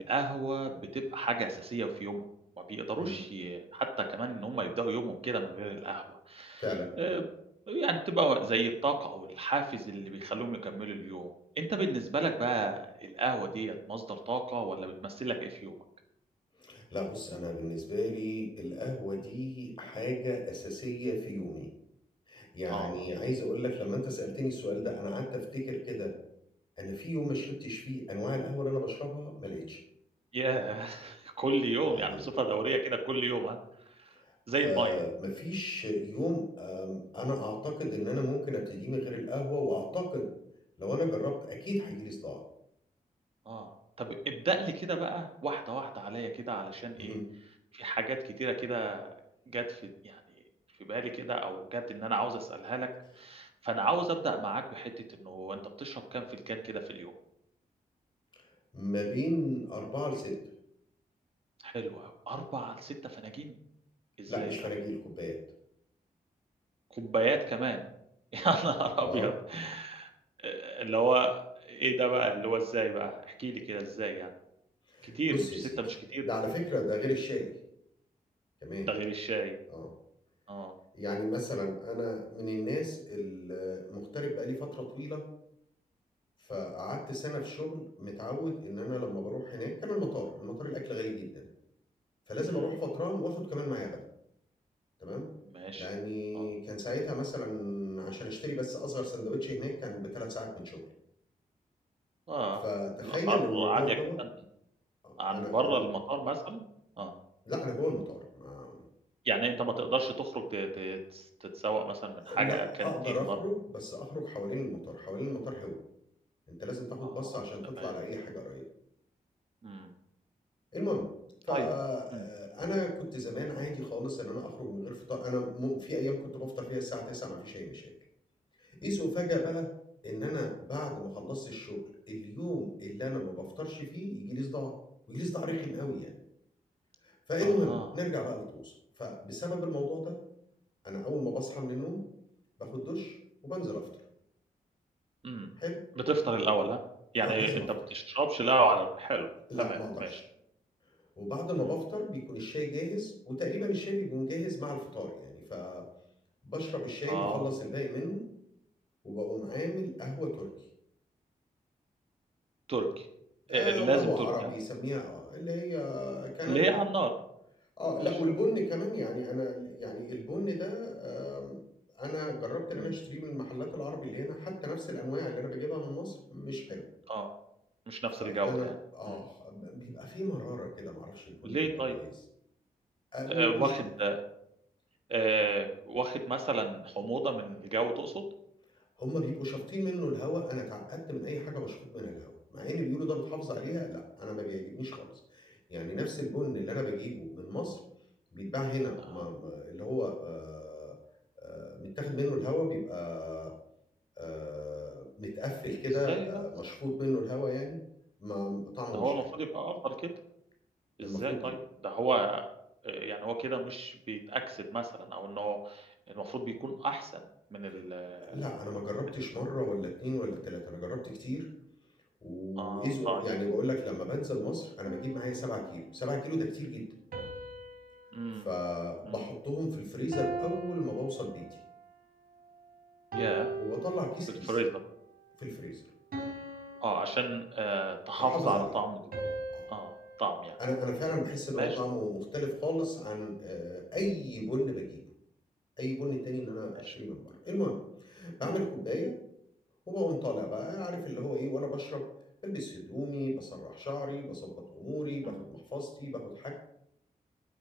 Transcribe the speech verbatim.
القهوة بتبقى حاجة أساسية في يومهم، ما إمم. بيقدروش ي حتى كمان إن هم يبدأوا يومهم كده من غير القهوة. فعلًا. آآ يعني بتبقى زي الطاقة أو الحافز اللي بيخلّيهم يكمّلوا اليوم. أنت بالنسبة لك بقى القهوة ديّة مصدر طاقة والّا بتمثّل لك إيه في يومك؟ لأ بُص، أنا بالنسبة لي القهوة دي حاجة أساسية في يومي. يعني آه. عايز أقول لك لمّا أنت سألتني السؤال ده، أنا قعدت أفتكر كده، أنا في يوم ما شربتش فيه أنواع القهوة اللي أنا باشربها، ما لقيتش. ياه! كل يوم، يعني يعني بصفة دورية كده كل يوم ها؟ زي المَيّة. آآ ما فيش يوم آمم أنا أعتقد إن أنا ممكن أبتديه من غير القهوة، وأعتقد لو أنا جرّبت أكيد هييجي لي صداع. آه. طب ابدأ لي كده بقى واحدة، واحدة عليّا كده علشان إيه، اهم. في حاجات كتيرة كده جات في يعني في بالي كده أو جات إن أنا عاوز أسألها لك، فأنا عاوز أبدأ معاك بحتّة إنه أنت بتشرب كام فنجان كده في اليوم؟ ما بين أربعة لستة. حلو أوي. أربع لستة فناجين! لأ إزاي مش ده؟ فناجيل، كوبايات. كوبايات كمان! يا نهار آه. أبيض! آآ اللي هو إيه ده بقى، اللي هو إزاي بقى؟ احكِ لي كده إزاي يعني؟ كتير بُص يا مش ستة مش سيدي، كتير؟ ده على فكرة ده غير الشاي كمان. ده غير الشاي. آه. آه. يعني مثلًا أنا من الناس ال مغترب بقى لي فترة طويلة، فقعدت سَنة في شغل متعوّد إن أنا لمّا باروح هناك كان المطار، المطار الأكل غالي جدًا، فلازم أروح إمم. فطران وآخُد كمان معايا غدا، تمام؟ ماشي. آه. يعني كان ساعتها مثلًا عشان أشتري بس أصغر ساندوتش هناك كان بتلات ساعات من شغلي. آه. فتخيّل الأسعار الموضوع عالية دوّة. جدًا آه. عن أنا برّه أنا المطار مثلًا؟ آه. لأ، أنا جوّه المطار ما يعني أنت ما تقدرش تخرج ت ت تس تتسوق مثلًا من حاجة لأ، أقدر كانتين برّه؟ أخرج، بس أخرج حوالين المطار، حوالين المطار هوا. أنت لازم تاخد بَصّة آه. عشان تطلع تمام. على أي حاجة قريّبة. إمم. المهم، ف طيب. إمم. آآ أنا كنت زمان عادي خالص إن أنا أخرج من غير فطار، أنا م في أيام كنت بافطر فيها الساعة تسعة ما فيش أي مشاكل. إذ أُفاجأ بقى إن أنا بعد ما خلّصت الشغل، اليوم اللي أنا ما بافطرش فيه ييجي لي صداع، وييجي لي صداع رخم أوي يعني. فالمهم أها. نرجع بقى لطوس، فبسبب الموضوع ده أنا أول ما باصحى من النوم باخد دُش وبانزل أفطر. إمم. حلو. بتفطر الأول ها؟ آه يعني لازم أنت ما أفطر. بتشربش القهوة على حلو. لأ ما تمام. ماشي. أقدرش. وبعد ما إمم. بافطر بيكون الشاي جاهز، وتقريبًا الشاي بيكون جاهز مع الفطار يعني، فباشرب الشاي آه. باخلّص الباقي منه، وباقوم عامل قهوة تركي. تركي. آآ آآ لازم قهوة تركي ها؟ عربي سميها آه، اللي هي اللي هي على كندا. النار. آه، لأ ماشي. والبُن كمان يعني أنا ال يعني البُن ده آمم، أنا جرّبت إن أنا إمم. أشتريه من المحلات العربي اللي هنا، حتى نفس الأنواع اللي أنا باجيبها من مصر مش حلو. آه. مش نفس الجودة فأنا يعني. إمم. آه، ب بيبقى في مرارة كده ما أعرفش البُن ليه بيبقى طيب؟ بايظ. آآ آآ مش واخد آآ واخد مثلًا حموضة من الجو تقصد؟ هم بيبقوا شافطين منه الهوا، أنا اتعقدت من أي حاجة مشفوط منها الهوا، مع إن بيقولوا ده بتحافظ عليها، لأ، أنا ما بيعجبنيش خالص. يعني نفس البُن اللي أنا باجيبه من مصر بيتباع هنا أها. ما ما اللي هو آآ آآ متاخد منه الهوا بيبقى آآ متقفّل كده إزاي آآ بس؟ مشفوط منه الهوا يعني، ما طعمه ده هو مش حلو. المفروض يبقى أفضل كده. إزاي المفروض إيه؟ طيب؟ ده هو آآ يعني هو كده مش بيتأكسد مثلًا أو إنه المفروض بيكون أحسن من ال لأ، أنا ما من جرّبتش ال مرّة والّا اتنين والّا تلاتة، أنا جرّبت كتير. آه. وإذ طيب. يعني باقول لك لمّا بانزل مصر أنا باجيب معايا سبعة كيلو، سبعة كيلو ده كتير جدًا. إمم. إمم. فباحطهم في الفريزر أول ما باوصل بيتي، ياه! وباطلّع في كيس، كيس الفريزر. في الفريزر. آه. عشان آآ تحافظ أحافظ على عليه. طعم ال آه. آه. طعم يعني. أنا أنا فعلًا باحس إن هو ماشي. طعمه مختلف خالص عن آآ أي بُن باجيبه، أي بُن تاني إن أنا ماشي. أشتريه من برّه. المهم باعمل كوباية وباقوم طالع بقى عارف اللي هو إيه، وأنا باشرب بالبس هدومي، باسرّح شعري، باضبّط أموري، إمم. باخد محفظتي، باخد حاجتي.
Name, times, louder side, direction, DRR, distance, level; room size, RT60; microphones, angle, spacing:
voice 1, 0.0-2.2 2.7-6.6 7.0-7.3 7.7-11.3 11.6-15.7 22.7-22.9 30.3-33.6 34.5-35.0 43.5-47.2 47.7-49.1 49.5-50.2 50.9-52.9 53.2-57.1 61.6-63.5 64.2-64.5 66.9-67.9 68.3-70.1 70.4-74.3 75.0-75.3 75.8-76.2 78.8-79.5 80.5-80.7 95.5-95.9 96.3-96.5 102.3-102.6 103.0-104.3 105.2-106.6 107.0-107.1 109.2-112.9 113.3-113.4 117.0-117.3 117.8-117.9 119.6-119.9 121.5-121.7 122.1-122.2 137.7-137.8 145.2-145.5 146.1-146.8 147.1-147.6 147.9-149.3 149.6-150.2 157.1-157.4 162.7-163.1 163.5-164.5 166.4-167.1 172.8-172.9 177.1-177.3 177.9-178.7 179.1-179.2 181.4-182.0 183.3-184.2 185.1-188.2 206.1-206.4 208.9-210.1 211.0-211.6 211.8-212.4 212.8-217.2 217.5-218.4 222.6-223.2 228.1-228.5 229.1-229.2 233.1-233.5 234.5-234.7 236.8-239.4 239.7-240.6 241.6-241.8 246.7-246.9 248.4-248.5 255.2-255.4, right 3 dB, 40° right, 6 dB, 1.3 m, -32 dB
voice 2, 6.6-6.9 16.6-21.7 22.3-26.1 26.8-29.8 31.8-32.2 34.2-34.3 34.6-40.3 40.8-42.4 47.0-47.3 58.4-60.4 64.3-65.4 69.0-69.3 74.9-77.5 78.6-78.9 79.7-79.9 80.9-85.2 86.4-91.5 92.3-94.0 95.0-95.3 95.8-100.8 102.6-104.2 105.0-105.8 107.4-108.8 112.3-115.8 116.5-118.6 120.7-121.1 121.4-127.9 128.6-129.7 130.0-134.7 135.1-136.1 137.0-140.2 140.8-142.0 142.6-143.9 145.6-145.8 147.2-147.7 149.5-150.3 151.2-155.8 156.4-158.2 159.0-160.5 163.5-166.8 167.8-171.6 171.9-176.8 178.2-181.6 181.9-182.1 183.1-183.7 188.7-197.8 198.3-200.9 201.4-203.5 204.2-207.8 208.2-209.1 211.0-211.5 217.7-217.8 218.2-221.5 222.2-226.8 228.3-231.6 233.6-234.6 235.4-235.8 238.2-238.6 239.5-239.7 240.6-245.0 245.8-249.1 249.9-252.0 252.4-256.5, left 1 dB, 30° left, 1 dB, 4.4 m, -35 dB
sound 1, 224.8-226.1 227.1-229.6 230.1-231.8 232.4-232.6 233.1-234.7 235.1-235.4 236.1-238.0 239.1-241.5, right 2 dB, 85° right, 4.7 m, -41 dB
11.5 x 9.1 x 5.7 m, 0.75 s
wide cardioid pair, 135°, 15 cm